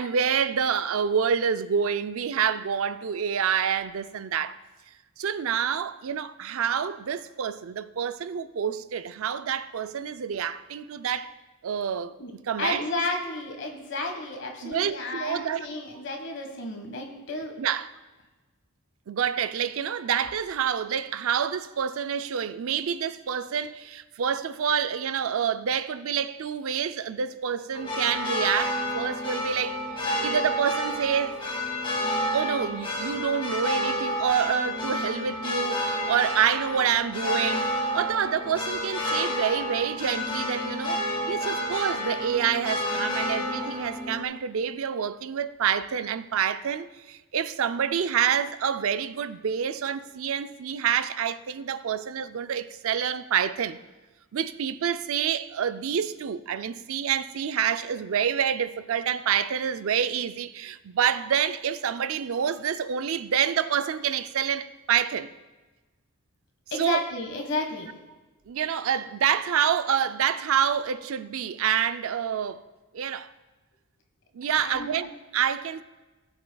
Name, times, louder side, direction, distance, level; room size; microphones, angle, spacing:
voice 1, 0.0-4.6 5.2-11.3 11.6-12.2 12.5-12.9 14.6-15.7 17.6-17.9 19.1-31.4 32.3-53.8 54.3-65.3 66.8-67.0 68.5-72.6 72.9-73.3 74.3-75.8, right 8 dB, 70° right, 0.4 m, -27 dB
voice 2, 12.6-17.6 66.7-67.9 74.6-74.9, left 2 dB, 55° left, 1.5 m, -32 dB
sound 1, 27.7-44.2, equal, 25° left, 1.8 m, -30 dB
18.0 x 7.9 x 2.3 m
head